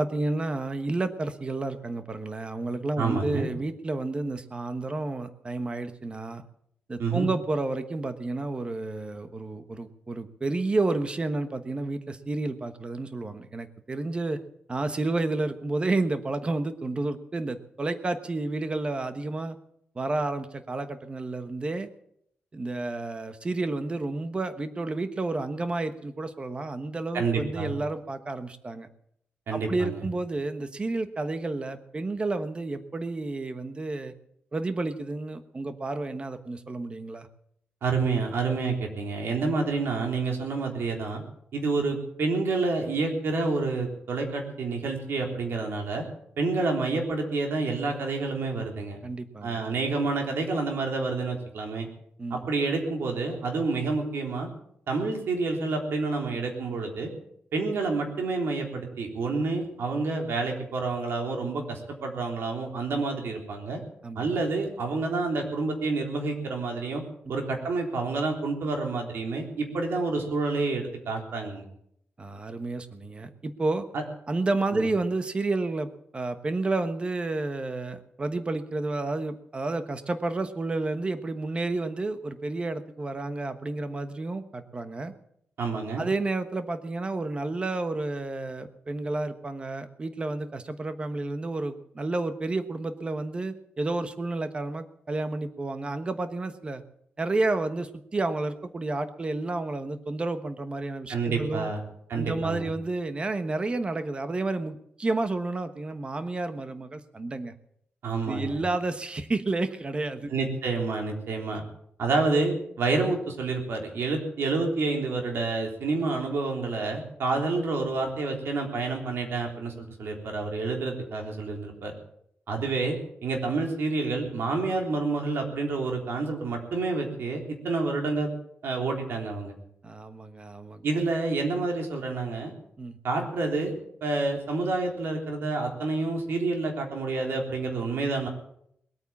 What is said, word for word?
பார்த்தீங்கன்னா, இல்லத்தரசிகள்லாம் இருக்காங்க பாருங்களேன். அவங்களுக்கெல்லாம் வந்து ஆமாங்க. வீட்ல வந்து இந்த சாயந்தரம் டைம் ஆயிடுச்சுன்னா, இந்த ம்ஹ்ம். தூங்க போற வரைக்கும் பார்த்தீங்கன்னா, ஒரு ஒரு ஒரு ஒரு பெரிய ஒரு விஷயம் என்னன்னு பார்த்தீங்கன்னா, வீட்ல சீரியல் பார்க்குறதுன்னு சொல்லுவாங்க. எனக்கு தெரிஞ்சு நான் சிறு வயதில இருக்கும்போதே இந்த பழக்கம் வந்து தொன்று தொட்டு இந்த தொலைக்காட்சி வீடுகள்ல அதிகமா வர ஆரம்பிச்ச காலகட்டங்கள்ல இருந்தே, இந்த சீரியல் வந்து ரொம்ப வீட்டோட வீட்ல ஒரு அங்கமாயிருச்சுன்னு கூட சொல்லலாம். அந்த அளவுக்கு வந்து கண்டிப்பாங்க. எல்லாரும் பார்க்க ஆரம்பிச்சுட்டாங்க. அப்படி கண்டிப்பாங்க. இருக்கும்போது, இந்த சீரியல் கதைகள்ல பெண்கள வந்து எப்படி வந்து பிரதிபலிக்குதுன்னு உங்க பார்வை என்ன? அத கொஞ்சம் சொல்ல முடியுங்களா? அருமையா அருமையா கேட்டீங்க. எந்த மாதிரின்னா, நீங்க சொன்ன மாதிரியே தான். இது ஒரு பெண்கள இயக்குற ஒரு தொலைக்காட்சி நிகழ்ச்சி அப்படிங்கிறதுனால, பெண்கள மையப்படுத்தியே தான் எல்லா கதைகளுமே வருதுங்க. அ கண்டிப்பாங்க. அநேகமான கதைகள் அந்த மாரி தான் வருதுன்னு வச்சுக்கலாமே. ம். அப்படி எடுக்கும்போது, அதுவும் மிக முக்கியமா தமிழ் சீரியல்கள் அப்படின்னு நம்ம எடுக்கும் பொழுது, பெண்கள மட்டுமே மையப்படுத்தி, ஒண்ணு அவங்க வேலைக்கு போறவங்களாவும், ரொம்ப கஷ்டப்படுறவங்களாவும் அந்த மாதிரி இருப்பாங்க. ஆமாங்க. அல்லது அவங்க தான் அந்த குடும்பத்தையே நிர்வகிக்கிற மாதிரியும், ம். ஒரு கட்டமைப்பு அவங்க தான் கொண்டு வர்ற மாதிரியுமே, இப்படிதான் ஒரு சூழலையே எடுத்து காட்டுறாங்கங்க. அ அருமையா சொன்னீங்க. இப்போ அ அந்த மாதிரி சொல்லுங்க. வந்து சீரியல்கள அ பெண்கள வந்து பிரதிபலிக்கிறது அதாவது அதாவது கஷ்டப்படுற சூழ்நிலையிலருந்து எப்படி முன்னேறி வந்து ஒரு பெரிய இடத்துக்கு வராங்க அப்படிங்கிற மாதிரியும் காட்டுறாங்க. ஆமாங்க. அதே நேரத்தில பார்த்தீங்கன்னா, ஒரு நல்ல ஒரு பெண்களா இருப்பாங்க. வீட்ல வந்து கஷ்டப்படுற ஃபேமிலிலருந்து ஒரு நல்ல ஒரு பெரிய குடும்பத்தில வந்து ஏதோ ஒரு சூழ்நிலை காரணமா கல்யாணம் பண்ணி போவாங்க. அங்க பார்த்தீங்கன்னா, சில நெறைய வந்து சுத்தி அவங்கள இருக்கக்கூடிய ஆட்கள் எல்லாம் அவங்கள வந்து தொந்தரவு பண்ற மாரியான கண்டிப்பா, விஷயங்களும், அந்த மாதிரி கண்டிப்பாங்க. வந்து நெ நெறைய நடக்குது. அதே மாரி முக்கியமா சொல்லணும்னா பார்த்தீங்கன்னா, மாமியார் மருமகள் சண்டைங்க. இது ஆமாங்க. இல்லாத சீரியலே கிடையாது. நிச்சயமா, நிச்சயமா. அதாவது வைரமுத்து சொல்லியிருப்பாரு. எழுத் எழுபத்தி ஐந்து வருட சினிமா அனுபவங்கள காதல்ன்ற ஒரு வார்த்தைய வச்சே நான் பயணம் பண்ணிட்டேன் அப்படின்னு சொல்லிட்டு சொல்லியிருப்பாரு. அவரு எழுதுறதுக்காக சொல்லியிருந்திருப்பாரு. அதுவே இங்க தமிழ் சீரியல்கள் மாமியார், மருமகள் அப்படின்ற ஒரு கான்செப்ட் மட்டுமே வச்சு இத்தன வருடங்கள் அ ஓட்டிட்டாங்க அவங்க. ஆமாங்க, ஆமாங்க. இதுல எந்த மாதிரி சொல்றேன்னாங்க, ம். காட்டுறது இப்ப சமுதாயத்துல இருக்கிறத அத்தனையும் சீரியல்ல காட்ட முடியாது அப்படிங்கிறது உண்மைதான்.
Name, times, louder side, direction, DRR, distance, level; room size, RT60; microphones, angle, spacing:
voice 1, 0.0-6.4 6.9-14.4 14.7-19.6 19.9-21.9 22.5-28.9 29.5-34.1 34.5-37.3 49.0-49.7 52.2-52.4 64.0-64.4 72.2-73.8 74.3-85.1 86.0-96.8 97.2-101.7 102.1-107.5 108.2-110.3 129.8-130.8 132.8-133.0, right 2 dB, 25° right, 10 dB, 1.2 m, -30 dB
voice 2, 3.0-3.5 7.0-7.3 27.1-27.8 29.5-30.1 37.8-41.2 41.5-46.0 46.4-49.0 49.4-51.9 52.3-54.5 54.9-57.1 57.5-63.8 64.2-67.0 67.3-71.6 73.9-74.0 74.7-74.8 85.6-86.0 101.1-101.8 102.1-102.7 108.0-108.6 110.3-111.6 112.0-121.9 122.5-128.3 128.6-129.5 130.8-132.5 133.0-133.7 134.0-138.3, right 3 dB, 75° right, 2 dB, 3.5 m, -28 dB
20.5 x 9.0 x 7.2 m, 0.72 s
wide cardioid pair, 140°, 4 cm